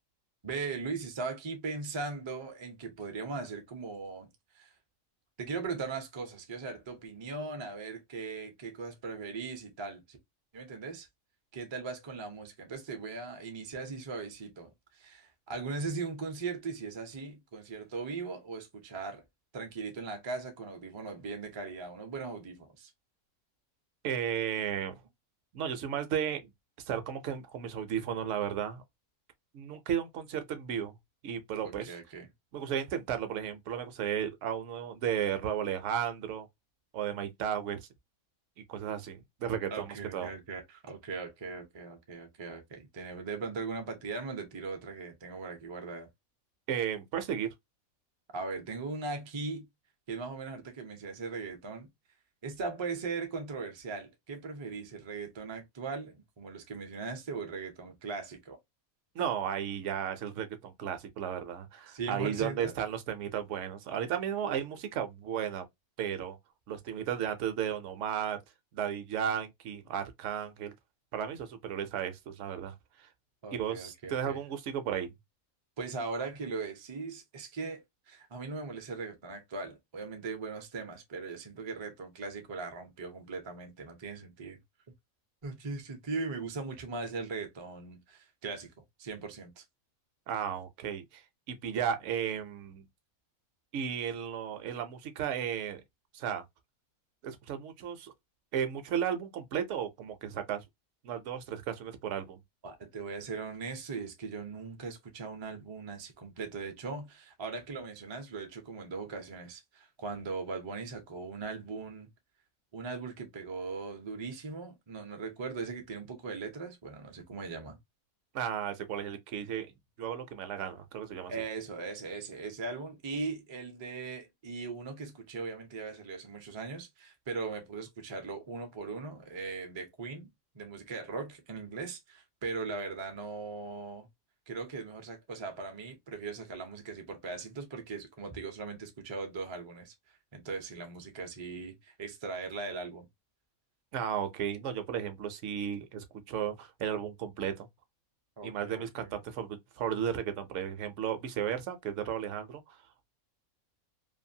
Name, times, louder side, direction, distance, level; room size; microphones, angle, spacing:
voice 1, 0.4-4.3 4.5-4.7 5.4-10.2 10.5-11.1 11.5-19.2 19.5-22.9 31.6-32.3 39.7-46.1 48.3-49.7 50.1-51.9 52.4-58.6 61.9-62.7 64.4-64.6 73.4-74.4 75.8-84.6 85.4-88.7 89.0-89.6 102.6-112.1 112.7-117.8 121.3-130.3 130.5-134.1 134.5-139.9 140.3-143.1 148.4-149.2, right 4 dB, 35° right, 0.4 m, -39 dB
voice 2, 24.0-25.0 25.5-26.5 26.9-28.8 29.5-30.9 31.2-31.9 32.5-36.5 36.9-37.8 38.7-40.3 46.7-47.5 59.1-65.7 66.0-66.4 66.7-68.4 68.7-70.7 71.1-73.1 73.5-75.1 90.3-92.8 93.7-95.8 96.1-96.4 97.2-98.1 98.5-100.6 101.0-102.4 118.3-119.7 120.0-121.3 143.9-147.7 148.4-152.8, right 9 dB, 65° right, 0.9 m, -34 dB
2.6 x 2.5 x 2.6 m
omnidirectional pair, 1.5 m